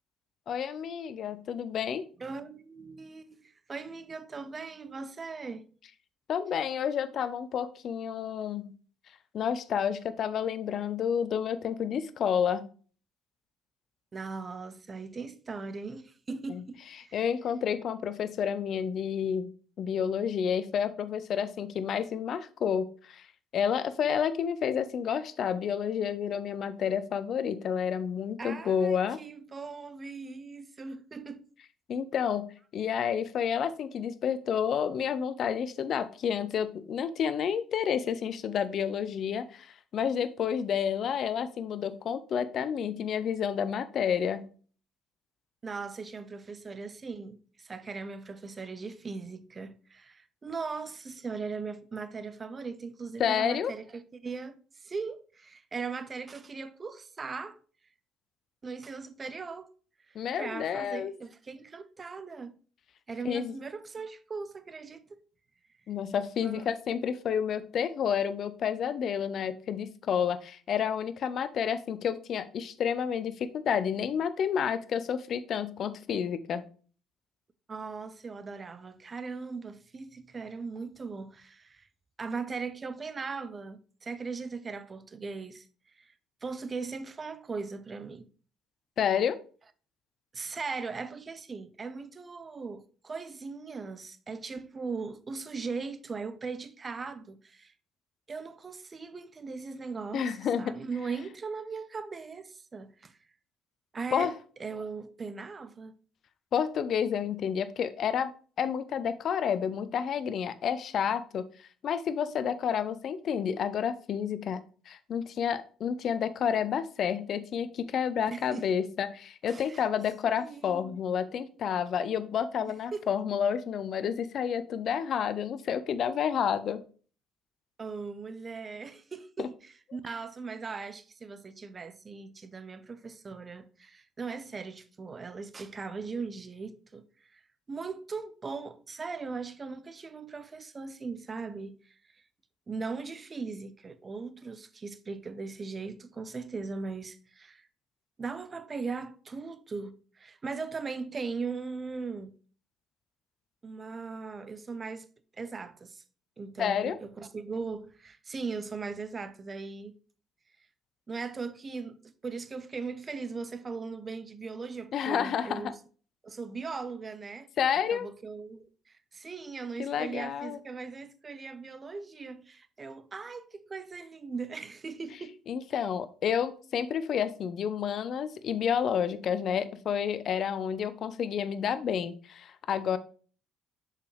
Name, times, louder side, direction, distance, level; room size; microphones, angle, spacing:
voice 1, 0.5-2.0 6.3-8.7 9.3-12.7 16.5-16.6 17.1-19.5 19.8-23.3 23.5-29.2 31.9-32.5 32.7-44.5 53.2-53.7 60.1-61.1 63.2-63.5 65.9-76.7 89.0-89.4 100.1-100.7 104.1-104.3 106.5-108.3 108.6-111.5 111.8-126.8 129.4-129.5 156.6-157.0 164.9-165.7 167.6-168.1 169.8-170.6 175.5-183.0, left 8 dB, 55° left, 0.6 m, -30 dB
voice 2, 2.2-5.7 14.1-17.2 28.4-31.4 45.6-54.6 54.8-57.6 58.6-59.7 60.4-62.5 63.1-65.0 66.4-66.7 77.7-81.9 82.2-85.6 86.4-88.3 90.3-97.7 98.3-103.2 103.9-104.3 104.6-106.0 118.3-118.7 119.5-119.8 120.4-121.0 122.6-123.0 127.8-137.1 137.3-137.4 137.7-141.8 142.7-147.7 148.2-152.4 153.6-155.1 155.4-156.0 156.4-160.0 161.1-165.7 166.2-167.5 167.9-168.7 169.1-175.3, right 4 dB, 35° right, 0.7 m, -39 dB
6.7 x 5.0 x 3.3 m
hypercardioid pair, 50°, 0 cm